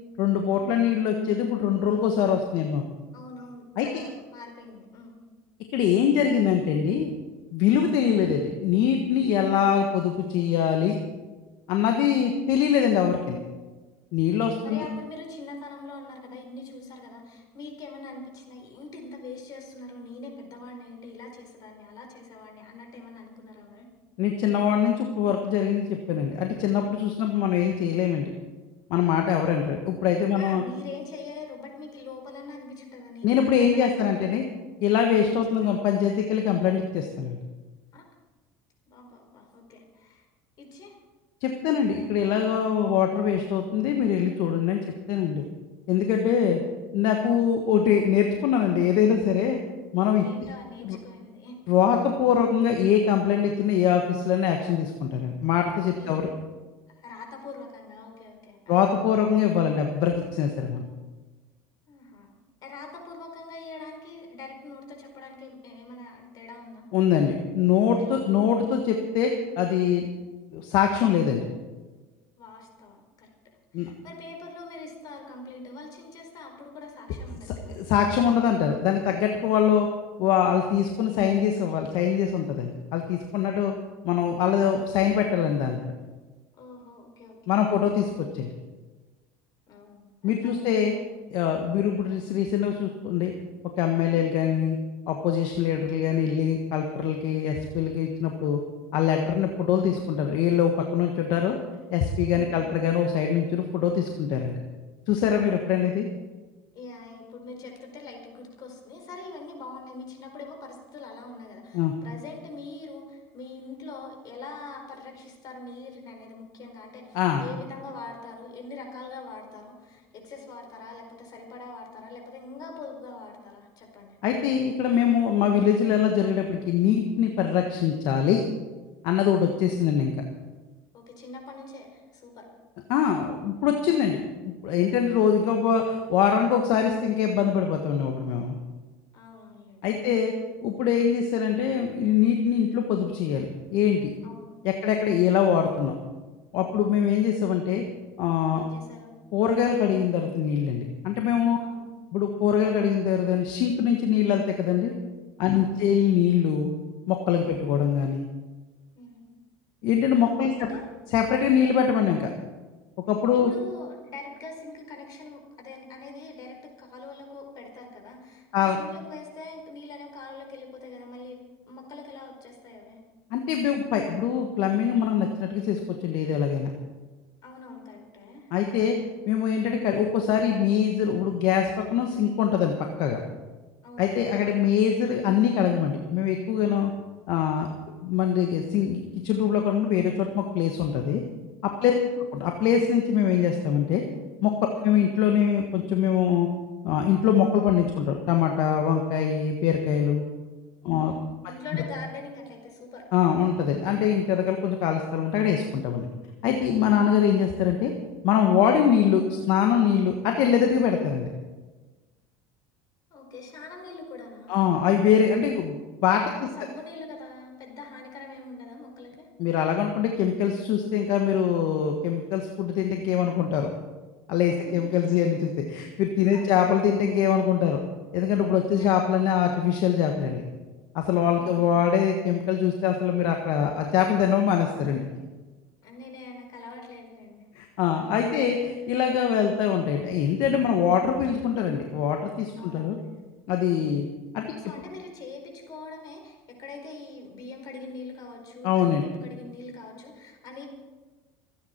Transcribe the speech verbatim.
రెండు పూటల నీళ్ళొచ్చేది ఇప్పుడు రెండు రోజులకోసారి వస్తున్నాయండి మాకు. అవునవును. అయితే చాలా మారిపోయింది. హ్మ్. ఇక్కడ ఏం జరిగిందంటే అండి, విలువ తెలియలేదండి. నీటిని ఎలా పొదుపు చేయాలి అన్నది తెలియలేదండి ఎవరికీ. మరి నీళ్ళొస్తున్నాయి అప్పుడు మీరు చిన్నతనంలో ఉన్నారు కదా! ఇన్ని చూసారు కదా! మీకేమన్నా అనిపించిందా? ఏంటి ఇంత వేస్ట్ చేస్తున్నారు? నేనే పెద్దవాడినైయుంటే ఇలా చేసేదాన్ని, అలా చేసేవాడిని అన్నట్టు ఏమన్నా అనుకున్నారా మరి? నేను చిన్నవాడి నుంచి ఇప్పుడు వరకు జరిగింది చెప్పానండి. అంటే చిన్నప్పుడు చూసినప్పుడు మనం ఏం చేయలేమండి. మన మాట ఎవరు వినరు. ఇప్పుడైతే ఆ! మనం మీరేం చేయలేరు. బట్ మీకు లోపలన్నా అనిపించుంటది కదా! నేనిప్పుడు నేనిప్పుడు ఏం ఏం చేయాలి? చేస్తానంటేనే, ఇలా వేస్ట్ అవుతుంది పంచాయతీకెళ్ళి కంప్లెయింట్ ఇచ్చేస్తానండి. ఆ! అబ్బబ్బబ్బా! ఓకే. ఇచ్చి చెప్తానండి. ఇక్కడ ఇలాగ వాటర్ వేస్ట్ అవుతుంది. మీరెళ్లి చూడండి అని చెప్తానండి. ఎందుకంటే నాకు ఒకటి నేర్చుకున్నానండి. ఏదైనా సరే మనం ఇచ్చి ఏంటో ర్ నేర్చుకునేది? వ్రాతపూర్వకంగా ఏ కంప్లెయింట్ ఇచ్చినా ఏ ఆఫీస్‌లోనే యాక్షన్ తీసుకుంటారండి. మాటతో చెప్తే ఎవరు రాతపూర్వకంగా. ఓకే. ఓకే. ఆ! వ్రాతపూర్వకంగా ఇవ్వాలండి ఎవ్వరికి ఇచ్చినా సరే మనం. ఆహా! రాతపూర్వకంగా ఇయ్యడానికి, డైరెక్ట్ నోటితో చెప్పడానికి ఏమన్నా తేడా ఉందా? ఉందండి. నోటితో నోటితో చెప్తే అది సాక్ష్యం లేదండి. వాస్తవం. కరెక్ట్. హ్మ్. మరి పేపర్‌లో మీరిస్తారు కంప్లెయింట్. వాళ్ళు చించేస్తే అప్పుడు కూడా సాక్ష్యం స ఉండదు కదా! సాక్ష్యం ఉండదంటారు. దానికి తగ్గట్టుగా వాళ్ళు వాళ్ళు తీసుకొని సైన్ చేసి ఇవ్వాలి. సైన్ చేసి ఉంటదండి. ఆళ్ళు తీసుకున్నట్టు మనం ఆళ్ళు సైన్ పెట్టాలండి దానికి. ఓహో! ఓకే. ఓకే. మనం ఫోటో తీసుకొచ్చేయాలి. హ్మ్. మీరు చూస్తే అర్థమైంది. ఆహ్, మీరు ఇప్పుడు రీస్ రీసెంట్‌గా చూసుకోండి. ఒక ఎమ్మెల్యేలు గాని, అపోజిషన్ లీడర్‌లు గాని ఎళ్లి కలెక్టర్‌లకి, ఎస్పీలకి ఇచ్చినప్పుడు ఆ లెటర్‌ని ఫోటోలు తీసుకుంటారు. ఈళ్ళు ఓ పక్క నుంచుంటారు. ఎస్పీ గాని, కలెక్టర్ గాని ఒక సైడ్ నుంచొని ఫోటో తీసుకుంటారండి. చూసారా మీరు ఎప్పుడైనా ఇది? యాహ్! ఇప్పుడు మీరు చెప్తుంటే లైట్‌గా గుర్తుకొస్తుంది. సరే ఇవన్నీ బావున్నాయి. మీ చిన్నప్పుడేమో పరిస్థితులు అలా ఉన్నాయి గదా! ఆ! ప్రెజెంట్ మీరు మీ ఇంట్లో ఎలా పరిరక్షిస్తారు నీరుననేది ముఖ్యంగా? అంటే ఆ! ఏ విధంగా వాడతారు? ఎన్ని రకాలుగా వాడతారు? ఎక్సెస్ వాడతారా? లేకపోతే సరిపడా వాడతారా? లేకపోతే ఇంగా పొదుపుగా వాడతారా? చెప్పండి. అయితే ఇక్కడ మేము మా విలేజ్‌లో ఎలా జరిగేటప్పటికి నీటిని పరిరక్షించాలి అన్నది ఒకటొచ్చేసిందండి ఇంక. ఓకే. చిన్నప్పటి నుంచే. సూపర్. ఆ! ఇప్పుడొచ్చిందండి. ఇప్పుడు ఏంటంటే రోజుకి ఒక వారానికి ఒకసారి ఇస్తే ఇంకా ఇబ్బంది పడిపోతామండి ఇప్పుడు మేము. అవునవునులెండి. అయితే ఇప్పుడు ఏం చేశారంటే ఈ నీటిని ఇంట్లో పొదుపు చేయాలి. ఏంటి? అవును. ఎక్కడెక్కడ ఎలా వాడుతున్నాం? అప్పుడు మేము ఏం చేసామంటే ఆహ్, ఏం చేశారు? కూరగాయలు కడిగిన తర్వాత నీళ్ళండి. అంటే మేము అవును. ఇప్పుడు కూరగాయలు కడిగిన తర్వాత సింక్ నుంచి నీళ్ళెళ్తాయి కదండీ! ఆ అవును. నుంచి నీళ్ళు మొక్కలకి పెట్టుకోవడం గాని హుహు. ఏంటంటే మొక్కలకి నెక్స్ట్? సెప సెపరేట్‌గా నీళ్ళు పెట్టమండింక. ఒకప్పుడు ఇప్పుడు డైరెక్ట్‌గా సింక్ కనెక్షన్ అదే అనేది డైరెక్ట్ కాలువలకు పెడతారు కదా! మరి ఆహ్, సింక్‌లోకి వేస్తే నీళ్ళనేవి కాలువలోకెళ్ళిపోతాయి గదా! మళ్ళీ మొక్కలకెలా వచ్చేస్తాయి అవి? అంటే మేము పై ఇప్పుడు ప్లంబింగ్ మనకు నచ్చినట్టుగా చేసుకోవచ్చండి ఏది ఎలాగైనా. అవునవును. కరెక్టే. అయితే మేము ఏంటంటే క ఒక్కోసారి మేజర్ ఇప్పుడు గ్యాస్ పక్కన సింక్ ఉంటదండి పక్కాగా. అయితే అవునవును. అక్కడ మేజర్ అన్నీ కడగమండి. మేము ఎక్కువగాను ఆహ్, మనది సింక్ కిచెన్ రూమ్‌లో కాకుండా వేరే చోట మాకు ప్లేస్ ఉంటది. ఆ ప్లేస్ హుహు. ఆ ప్లేస్ నుంచి మేము ఏం చేస్తామంటే మొక్కలు హ్మ్. మేము ఇంట్లోనే కొంచెం మేము ఆహ్, ఇంట్లో మొక్కలు పండించుకుంటాం. టమాటా, వంకాయి, బీరకాయలు ఆహ్, ఓహ్! ఇంట్లోనే పచ్చిమిరప గార్డెనింగ్ అట్లయితే సూపర్. ఆ! ఉంటదండి. అంటే ఇంటి ఎనకాల కొంచెం ఖాళీ స్థలం ఉంటే అక్కడ యేసుకుంటామండి. అయితే మా నాన్నగారు ఏం చేస్తారంటే, మనం వాడిన నీళ్ళు, స్నానం నీళ్ళు అటు ఎళ్ళేదట్టుగా పెడతారండి. ఓకే. స్నానం నీళ్ళు కూడానా? ఆ! అవి వేరే అంటే వాటర్ అవి తీస్తారు. సబ్బు నీళ్ళు కదా! పెద్ద హానికరం ఏమి ఉండదా మొక్కలకి? మీరు అలాగనుకుంటే కెమికల్స్ చూస్తే ఇంకా మీరు కెమికల్స్ ఫుడ్ తింటే ఇంకేమనుకుంటారో? ఆళ్ళేసే కెమికల్స్ ఇయన్నీ చూస్తే. మీరు తినే చేపలు తింటే ఇంకేమనుకుంటారో? ఎందుకంటే ఇప్పుడొచ్చే చేపలన్నీ ఆర్టిఫిషియల్ చేపలండి. అసలు వాళ్ళకి వాడే కెమికల్ చూస్తే అసలు మీరు అక్కడ ఆ చేపలు తినడం మానేస్తారండి. నేనే నాకు అలవాట్లేదులెండి. ఆ! అయితే ఇలాగ వెళ్తా ఉంటాయండి. ఏంటంటే మనం వాటర్ పీల్చుకుంటారండి. వాటర్ తీసుకుంటారు. అవునవునులే. అది అంటే సో, అంటే మీరు చేపిచ్చుకోవడమే ఎక్కడైతే ఈ బియ్యం కడిగిన నీళ్ళు కావచ్చు, లేకపోతే అవునండి. పప్పు కడిగిన నీళ్ళు కావచ్చు, ఆ నీ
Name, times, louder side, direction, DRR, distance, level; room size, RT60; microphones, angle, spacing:
voice 1, 0.2-2.8 3.8-3.9 5.7-7.1 7.5-11.0 11.7-13.4 14.1-14.8 24.2-28.3 28.9-30.6 33.2-34.4 34.8-37.4 41.4-44.8 45.1-45.4 45.9-46.6 46.9-49.6 49.9-50.2 50.8-51.0 51.7-56.3 58.7-60.8 66.9-69.3 69.6-70.1 70.5-71.4 73.7-73.9 77.8-79.9 80.2-83.7 84.0-85.8 87.5-88.5 90.2-90.9 91.3-93.3 93.8-94.8 95.1-98.6 98.9-101.6 101.9-104.6 105.1-106.1 111.7-111.9 117.1-117.5 124.2-128.4 129.0-130.1 132.9-138.6 139.8-140.3 140.6-144.1 144.6-145.9 146.5-147.8 148.2-148.6 149.3-151.6 152.1-154.9 155.4-156.7 157.1-158.3 159.8-160.7 161.1-162.3 163.1-163.5 168.5-168.8 173.3-176.7 178.5-179.0 179.3-182.7 183.0-183.2 184.0-186.9 187.3-187.7 188.0-191.2 191.6-191.9 192.3-194.0 194.4-194.5 194.8-196.5 196.8-200.2 200.8-201.1 201.7-201.8 203.1-206.1 206.4-207.9 208.2-211.3 214.5-216.5 219.4-223.7 224.3-227.8 228.1-230.4 230.9-235.0 237.5-243.0 243.5-244.0 244.3-244.4 248.6-249.0, left 8 dB, 65° left, 4 dB, 1.5 m, -23 dB
voice 2, 3.1-5.1 14.6-23.9 30.3-34.3 35.1-35.3 35.6-35.8 37.9-38.0 38.9-40.2 40.6-41.0 46.5-46.6 50.2-51.6 56.0-56.3 56.9-58.9 61.9-62.3 62.6-66.9 68.0-68.2 72.4-73.3 73.7-77.8 86.6-87.4 87.7-87.9 89.7-91.0 94.1-94.2 102.3-102.7 106.7-124.2 129.3-129.5 130.9-132.4 139.1-140.2 144.2-144.6 148.5-149.2 151.6-152.0 155.5-155.9 157.4-157.6 158.9-159.2 160.6-160.8 163.3-171.4 171.6-173.0 177.4-178.5 183.8-184.6 191.9-192.2 194.7-195.0 201.0-203.0 213.1-214.6 216.3-219.3 224.6-225.4 226.3-227.0 228.8-229.0 231.3-231.9 235.8-237.4 237.9-238.2 242.6-243.2 243.7-243.9 244.6-250.7, left 3 dB, 50° left, 3 dB, 4.6 m, -43 dB
26.5 x 9.6 x 4.6 m, 1.2 s
supercardioid pair, 95°, 8 cm